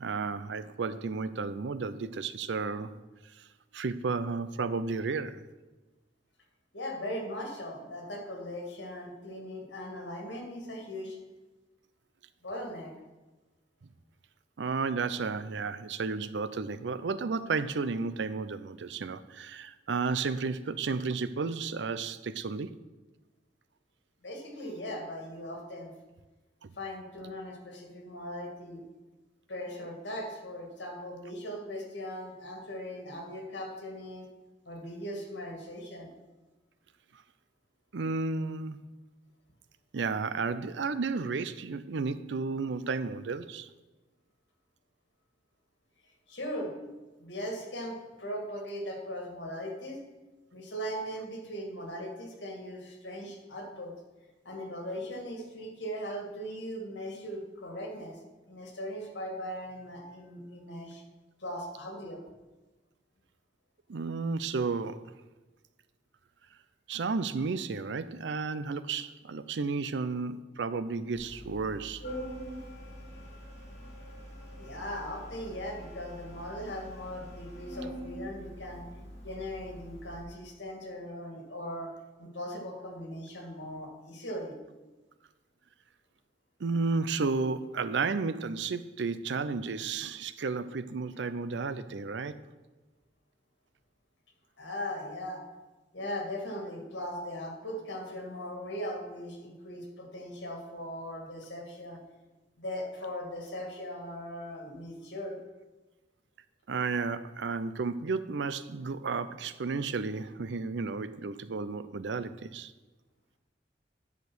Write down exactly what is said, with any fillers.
Uh, high quality modal modal datasets are free, probably rare. Yeah, very much so. Data collection, cleaning, and alignment is a huge bottleneck. Uh, that's a yeah, it's a huge bottleneck. But what about fine-tuning multimodal models? You know, uh, same princip- same principles as text only. Basically, yeah, but you often fine tune on a specific modality per short tags. For example, visual question answering, audio captioning, or video summarization. Mm, yeah, are there, are there ways u- unique to multimodals? Sure, bias can propagate across modalities. Misalignment between modalities can use strange outputs. And evaluation is trickier. How do you measure correctness in a story inspired by an ima- im- image plus audio? Mm, so sounds messy, right? And halluc- hallucination probably gets worse. Yeah, often yeah, because the model has more degrees of freedom. You can generate inconsistent or, or impossible combination more easily. Mm, so alignment and safety challenges scale up with multimodality, right? Ah, yeah, yeah, definitely. Plus, the output can feel more real, which increase potential for deception, de- for deception or mischief. Uh, yeah, and compute must go up exponentially, you know, with multiple mo- modalities.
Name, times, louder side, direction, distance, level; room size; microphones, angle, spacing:
voice 1, 0.0-3.0 3.4-3.5 3.7-5.5 14.6-22.7 26.6-26.7 37.9-38.8 39.9-43.7 63.9-65.1 66.9-72.0 86.6-92.4 106.7-112.7, right 4 dB, 75° right, 0.5 m, -32 dB
voice 2, 6.7-11.2 12.4-12.9 24.2-25.9 26.8-28.8 29.5-34.3 34.7-36.1 46.3-46.7 47.2-50.0 50.5-53.9 54.5-58.2 58.5-61.0 61.4-62.2 74.6-78.8 79.2-81.9 82.2-84.5 94.6-95.4 95.9-102.0 102.6-105.4, equal, 75° left, 2.1 m, -39 dB
Organ, 71.1-80.2, equal, 35° left, 2.1 m, -44 dB
10.5 x 5.2 x 6.2 m
head